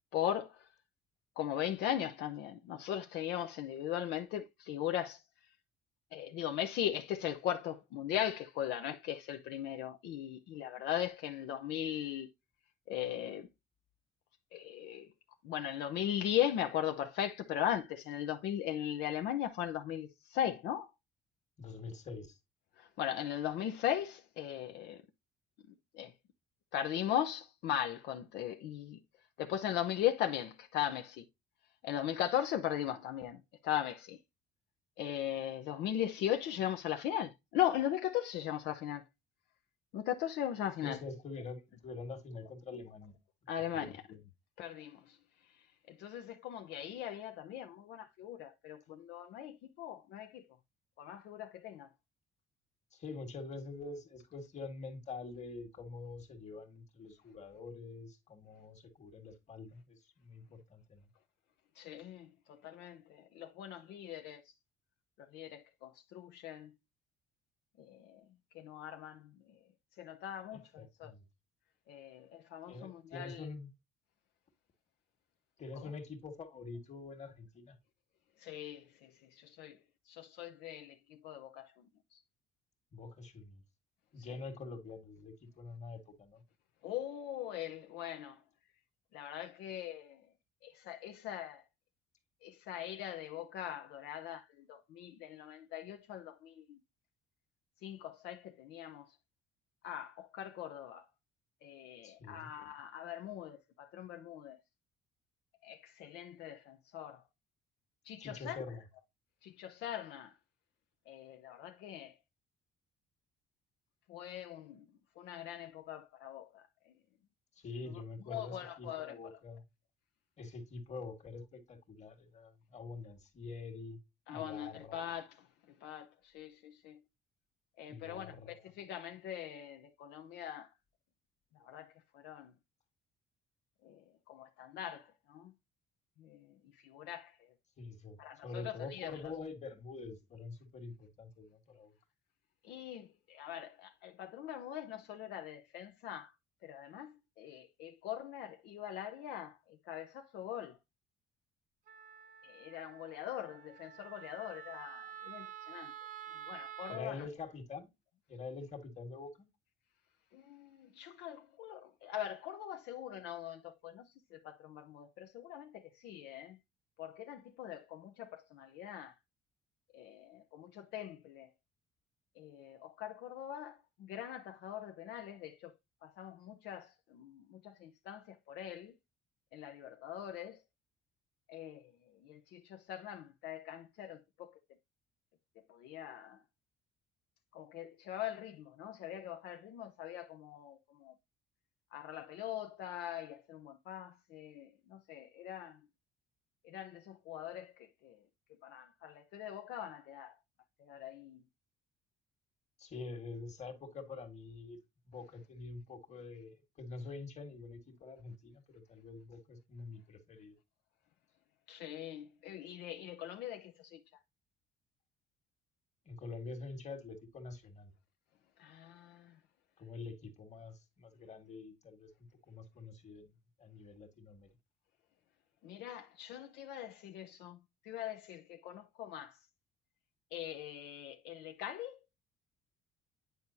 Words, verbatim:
por como veinte años también. Nosotros teníamos individualmente figuras, eh, digo, Messi, este es el cuarto mundial que juega, no es que es el primero. Y, y la verdad es que en el dos mil, eh, eh, bueno, en el dos mil diez me acuerdo perfecto, pero antes, en el dos mil, en el de Alemania fue en el dos mil seis, ¿no? dos mil seis. Bueno, en el dos mil seis eh, eh, perdimos mal con- eh, y después en el dos mil diez también, que estaba Messi. En el dos mil catorce perdimos también, estaba Messi. Eh, dos mil dieciocho llegamos a la final. No, en dos mil catorce llegamos a la final. dos mil catorce llegamos a la Sí, final. sí, estuvieron, estuvieron la final contra Alemania. Alemania, perdimos. Entonces es como que ahí había también muy buenas figuras, pero cuando no hay equipo, no hay equipo, por más figuras que tengan. Sí, muchas veces es, es cuestión mental de cómo se llevan entre los jugadores, cómo se cubren la espalda, es muy importante, ¿no? Sí, totalmente. Los buenos líderes, los líderes que construyen, eh, que no arman, eh, se notaba mucho eso. Exactamente. Eh, el famoso ¿Tienes, tienes mundial, un, tienes un ¿cómo? equipo favorito en Argentina? Sí, sí, sí, yo soy, yo soy del equipo de Boca Juniors. Boca Juniors. Lleno de Sí. colombianos, ese equipo en una época, ¿no? Uh, el, bueno, la verdad que esa, esa, esa era de Boca Dorada del dos mil, del noventa y ocho al dos mil cinco o seis que teníamos a Oscar Córdoba, eh, Sí, a, a Bermúdez, el patrón Bermúdez, excelente defensor. Chicho Chicho Serna, Serna. Chicho Serna, eh, la verdad que fue un, fue una gran época para Boca. eh, Sí, yo Muy, me muy acuerdo ese buenos equipo de jugadores Boca. Colombia. Ese equipo de Boca era espectacular, era Abondancieri, Ah, bueno, el Ibarra, Pato, el Pato, sí, sí, sí. Eh, pero bueno, Ibarra. específicamente de, de Colombia, la verdad que fueron eh, como estandartes, ¿no? Eh, y figuras que Sí, so- para sobre nosotros son todo ídolos. Córdoba y Bermúdez fueron súper importantes, ¿no? Para Boca. Y, a ver, el patrón Bermúdez no solo era de defensa, pero además eh, el córner iba al área, el cabezazo gol. Eh, Era un goleador, defensor goleador, era, era impresionante. Y bueno, ¿Era Córdoba él no. el capitán? ¿Era él el capitán de Boca? Mm, Yo calculo, a ver, Córdoba seguro en algún momento fue, no sé si el patrón Bermúdez, pero seguramente que sí, ¿eh? Porque eran tipos de, con mucha personalidad, eh, con mucho temple. Eh, Oscar Córdoba, gran atajador de penales, de hecho pasamos muchas, muchas instancias por él en la Libertadores, eh, y el Chicho Serna en mitad de cancha era un tipo que te, que te podía, como que llevaba el ritmo, ¿no? Si había que bajar el ritmo, sabía cómo, cómo agarrar la pelota y hacer un buen pase, no sé, eran, eran de esos jugadores que, que, que para, para la historia de Boca van a quedar, van a quedar ahí. Sí, desde esa época para mí Boca ha tenido un poco de, pues no soy hincha de ningún equipo de Argentina, pero tal vez Boca es como mi preferido. Sí. ¿Y de, y de Colombia de qué sos hincha? En Colombia soy hincha de Atlético Nacional, Ah, como el equipo más, más grande y tal vez un poco más conocido a nivel Latinoamérica. mira, yo no te iba a decir eso, te iba a decir que conozco más eh, el de Cali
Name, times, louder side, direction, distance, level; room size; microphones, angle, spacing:
voice 1, 0.1-0.6 1.4-5.2 6.1-12.3 12.9-13.5 14.5-15.1 15.4-20.9 22.8-25.0 25.9-26.1 26.7-29.0 29.4-31.2 31.8-34.2 35.0-39.0 39.9-41.0 43.5-43.9 44.6-45.0 45.9-50.4 51.0-51.9 61.8-64.4 65.3-66.7 67.8-68.2 68.5-69.3 70.0-71.1 71.9-73.4 78.4-79.8 80.1-81.7 82.1-82.2 86.8-88.4 89.1-90.2 90.6-91.6 92.4-96.8 97.8-99.1 99.8-101.1 101.6-104.6 105.6-107.2 108.1-108.6 109.4-110.3 111.1-112.1 114.1-114.8 115.2-116.6 118.3-119.1 124.3-125.3 125.8-126.1 126.3-127.0 127.8-130.7 131.6-132.5 133.8-134.0 134.3-135.5 136.2-136.4 136.8-137.3 138.2-139.1 142.7-146.3 146.6-149.6 149.9-150.8 152.4-155.9 156.5-157.2 160.3-166.6 167.0-169.1 169.9-171.5 172.4-175.7 176.0-178.9 179.5-180.6 181.5-181.8 182.2-184.5 185.7-186.4 187.5-191.1 191.9-195.8 196.6-197.7 198.0-198.2 198.6-200.3 200.8-201.4 211.7-214.0 218.6-219.3 225.6-227.6 227.9-229.3 230.3-232.0, left 11 dB, 85° left, 0.7 m, -39 dB
voice 2, 21.6-22.4 40.5-43.1 43.7-43.9 52.9-61.1 70.5-71.2 72.7-73.7 75.6-77.8 82.9-83.6 84.1-86.4 102.0-102.5 108.2-108.8 117.5-119.6 120.4-124.0 124.3-125.0 127.9-128.7 137.8-141.9 156.9-157.9 158.3-159.5 202.8-204.8 205.1-210.5 216.0-217.9 219.8-223.3 223.6-224.5, left 4 dB, 45° left, 1.8 m, -46 dB
Wind instrument woodwind instrument, 151.9-157.0, right 9 dB, 55° right, 0.7 m, -49 dB
9.3 x 4.6 x 2.7 m
cardioid pair, 110°, 17 cm